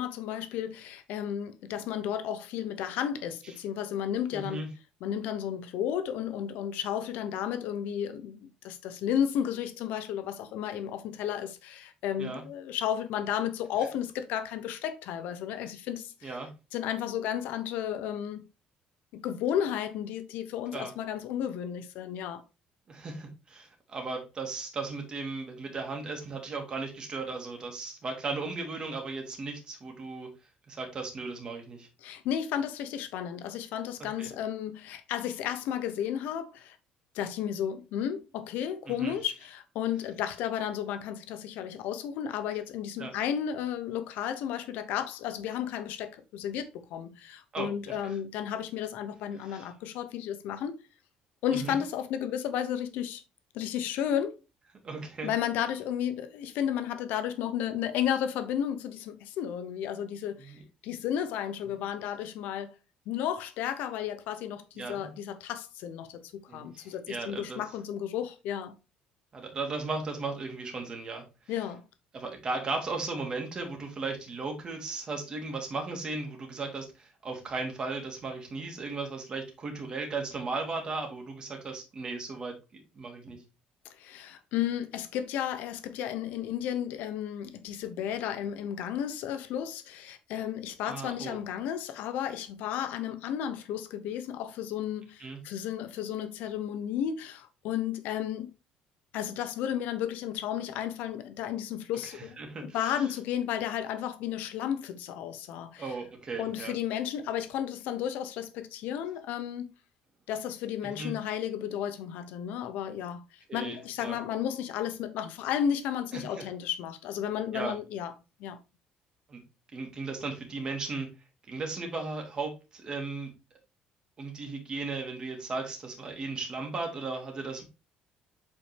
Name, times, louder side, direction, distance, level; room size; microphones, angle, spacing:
voice 1, 0.0-4.6 5.0-16.4 16.7-18.4 19.1-22.4 32.0-36.8 37.1-50.8 51.4-53.2 53.5-54.4 55.2-60.6 60.8-62.7 63.1-68.7 71.5-71.8 84.0-98.5 99.1-105.9 106.4-109.7 110.3-118.1 118.4-118.6, left 9 dB, 80° left, 0.9 m, -33 dB
voice 2, 4.3-4.7 12.2-12.4 16.2-16.5 20.7-20.9 22.9-30.3 30.7-31.9 34.0-34.3 38.9-39.1 43.0-43.1 47.5-48.2 49.4-49.7 51.5-51.8 54.8-55.3 60.4-60.6 64.8-65.1 66.5-67.6 69.3-71.2 72.1-83.4 90.8-91.4 95.2-95.4 102.4-103.0 105.8-106.7 110.8-111.1 113.5-114.2 116.1-116.4 117.5-117.7 119.3-119.4 119.7-121.1 121.5-123.3 124.2-127.6, right 3 dB, 30° right, 2.2 m, -36 dB
8.0 x 4.2 x 3.4 m
cardioid pair, 150°, 3 cm